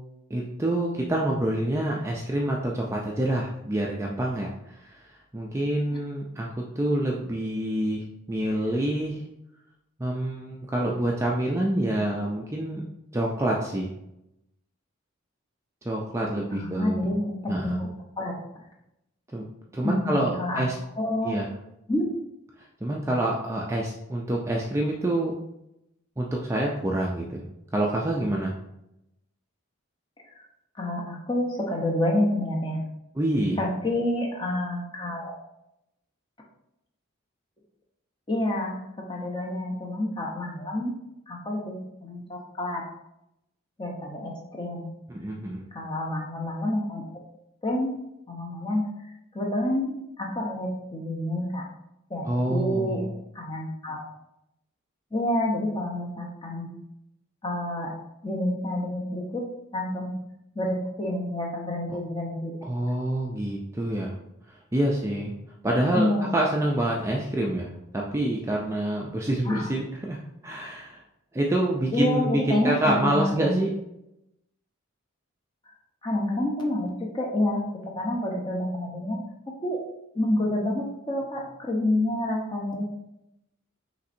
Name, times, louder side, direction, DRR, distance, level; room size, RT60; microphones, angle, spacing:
voice 1, 0.3-6.5 6.8-9.2 10.0-12.8 13.1-13.9 15.8-17.1 17.5-17.8 19.3-19.4 19.7-20.7 21.2-21.5 22.6-25.3 26.2-27.5 27.7-28.5 33.2-33.6 45.1-45.6 52.3-53.1 62.6-64.1 64.5-65.3 65.6-71.0 71.3-73.7, right 1 dB, 15° right, -2 dB, 0.3 m, -27 dB
voice 2, 16.5-17.9 18.2-18.4 19.8-20.7 21.0-21.4 21.9-22.1 30.4-30.5 30.8-32.8 33.6-35.4 38.3-40.9 41.3-42.9 43.8-44.9 45.7-47.0 47.6-48.0 48.3-48.9 49.3-51.7 52.1-53.1 53.3-54.1 55.1-56.7 57.4-57.9 58.2-59.4 59.7-60.1 60.5-62.5 65.9-66.3 69.4-69.7 71.9-73.6 76.0-79.8 80.1-82.9, left 1 dB, 20° left, -1 dB, 0.7 m, -28 dB
5.5 x 3.2 x 2.6 m, 0.86 s
head